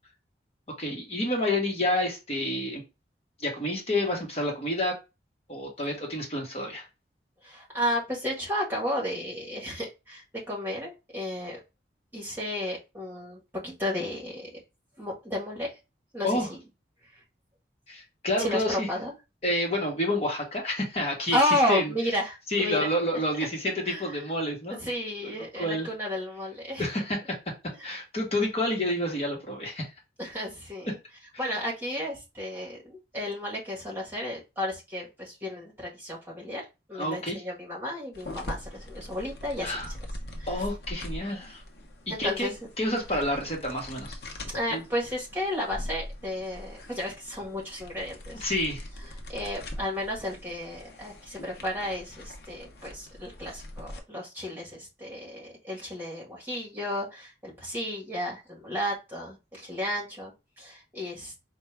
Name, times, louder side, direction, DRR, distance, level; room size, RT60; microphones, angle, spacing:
voice 1, 0.8-2.8 3.4-4.9 5.5-6.9 16.2-16.5 17.9-18.9 19.4-21.9 22.5-24.8 25.2-25.9 26.8-27.4 27.8-29.9 30.9-31.0 36.9-37.4 39.6-39.9 40.5-41.6 42.1-44.2 44.7-44.8 48.4-48.9, left 1 dB, 35° left, 0 dB, 1.2 m, -29 dB
voice 2, 7.4-11.6 12.1-14.5 15.0-15.7 16.1-16.6 18.4-19.1 21.3-22.8 23.9-24.0 24.8-26.8 27.8-28.0 30.2-30.9 31.4-39.8 40.4-40.5 42.1-42.5 44.5-48.5 49.3-61.4, left 1 dB, 10° right, -4 dB, 1.5 m, -32 dB
sound 1, 38.1-54.0, left 1 dB, 65° left, 0.7 m, -42 dB
4.3 x 2.3 x 3.3 m, 0.26 s
head